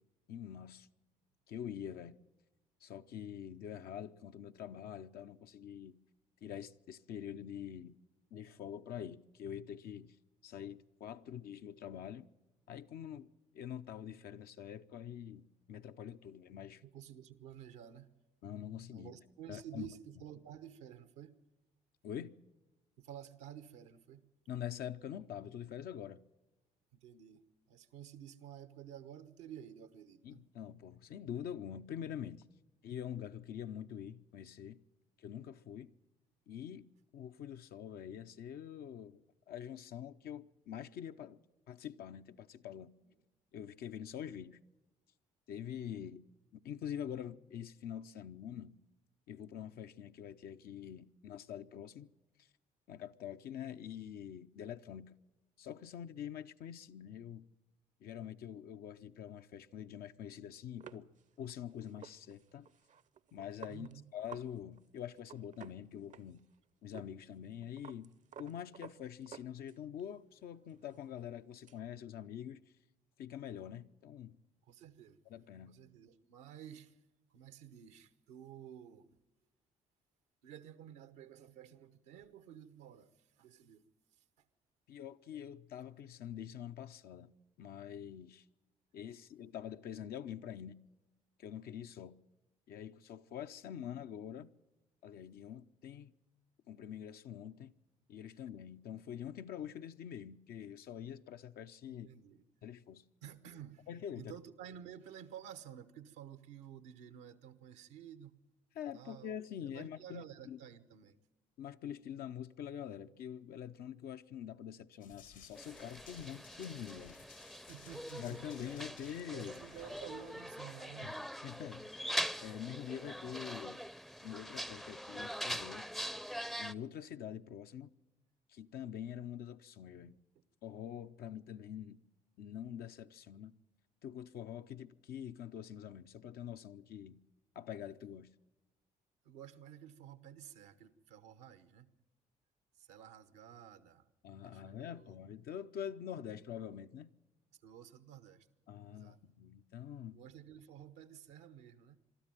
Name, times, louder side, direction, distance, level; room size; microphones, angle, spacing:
voice 1, 0.3-0.9 1.5-2.2 2.8-6.0 6.4-8.0 8.3-10.1 10.4-12.3 12.7-13.3 13.5-16.8 18.4-19.1 19.5-19.9 22.0-22.4 24.5-26.2 30.2-32.4 32.8-34.8 35.2-35.9 36.5-36.9 37.1-41.4 41.7-42.9 43.5-44.6 45.5-46.3 46.5-48.8 49.3-52.1 52.9-55.1 55.6-57.5 58.0-61.1 61.4-62.7 63.3-66.4 66.8-68.1 68.4-72.6 73.2-74.4 75.3-75.7 84.9-87.3 87.6-88.4 88.9-90.8 91.4-92.2 92.7-94.5 95.0-96.1 96.7-97.7 98.1-102.1 102.6-103.0 103.9-104.3 108.8-110.6 111.6-117.2 118.1-119.6 121.0-121.1 121.4-121.9 122.4-123.8 124.2-125.9 126.6-127.9 128.5-130.2 130.6-132.0 132.4-133.5 134.0-137.2 137.5-138.3 144.2-147.1 148.7-150.2, left 9 dB, 65° left, 0.7 m, -45 dB
voice 2, 16.8-18.2 18.9-21.3 23.0-24.3 26.9-30.4 43.0-43.2 63.7-64.1 74.7-75.2 75.7-77.0 77.3-79.1 80.4-83.8 84.2-84.5 102.0-102.4 103.2-103.9 104.1-108.4 108.9-109.4 109.6-111.2 117.7-118.6 119.3-121.3 139.2-141.9 142.8-144.1 144.4-145.2 147.6-148.5 148.9-149.2 150.1-152.0, right 10 dB, 80° right, 1.0 m, -52 dB
sound 1, 60.8-64.5 64.8-64.9 65.2-66.6 66.9-67.1 67.4-70.0 70.4-71.8, right 8 dB, 45° right, 0.7 m, -54 dB
Run, 115.0-120.3, left 7 dB, 85° left, 4.2 m, -59 dB
sound 2, 115.6-126.7, equal, ahead, 0.6 m, -43 dB
23.0 x 13.0 x 9.1 m
hypercardioid pair, 50°, 17 cm